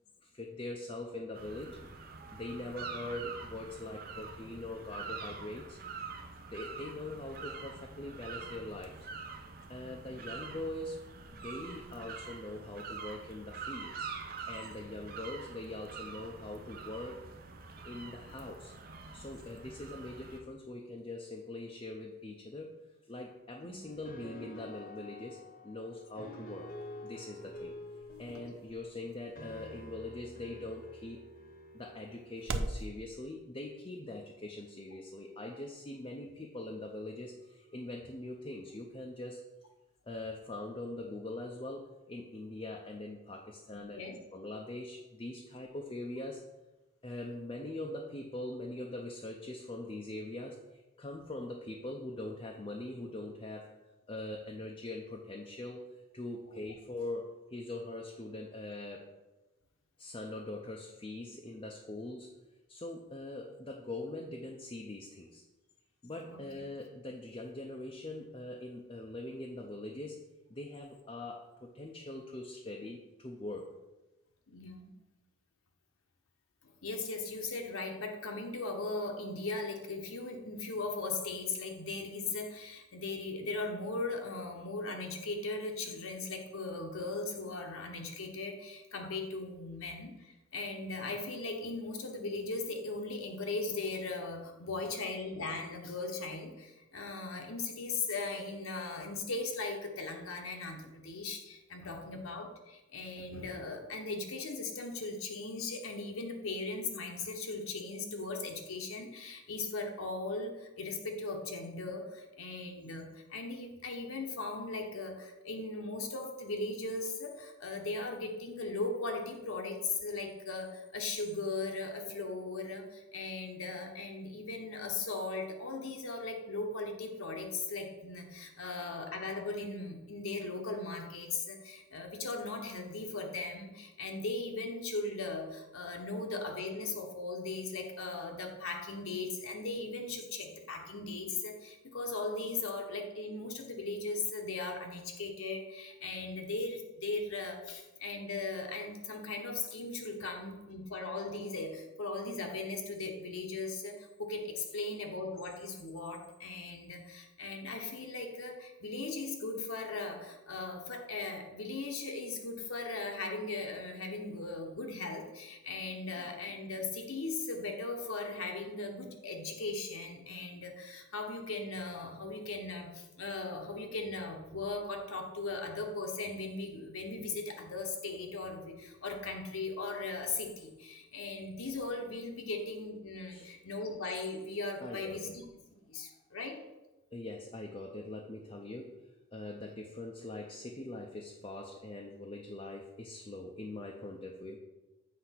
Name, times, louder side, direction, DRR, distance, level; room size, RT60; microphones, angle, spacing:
voice 1, 0.2-2.0 2.3-5.8 6.5-9.1 9.7-11.0 11.3-14.1 14.5-17.2 17.8-18.7 19.1-22.7 23.1-25.4 25.6-26.7 27.0-27.7 28.2-31.2 31.7-39.4 40.0-46.4 47.0-53.7 54.1-59.1 60.0-62.3 62.7-65.4 66.0-70.2 70.5-73.7 183.3-183.5 184.8-185.4 187.1-189.0 189.3-194.6, left 2 dB, 25° left, 1 dB, 0.5 m, -42 dB
sound 1, 1.3-20.4, right 5 dB, 45° right, 0.6 m, -45 dB
sound 2, 23.8-32.4, left 1 dB, 40° left, 0.9 m, -49 dB
sound 3, 26.6-32.9, right 2 dB, 80° right, 0.6 m, -44 dB
voice 2, 43.7-44.2 66.3-66.4 74.5-74.9 76.6-185.4 185.9-186.6, left 3 dB, 75° left, 3 dB, 1.0 m, -38 dB
7.7 x 3.4 x 5.8 m, 1.0 s
head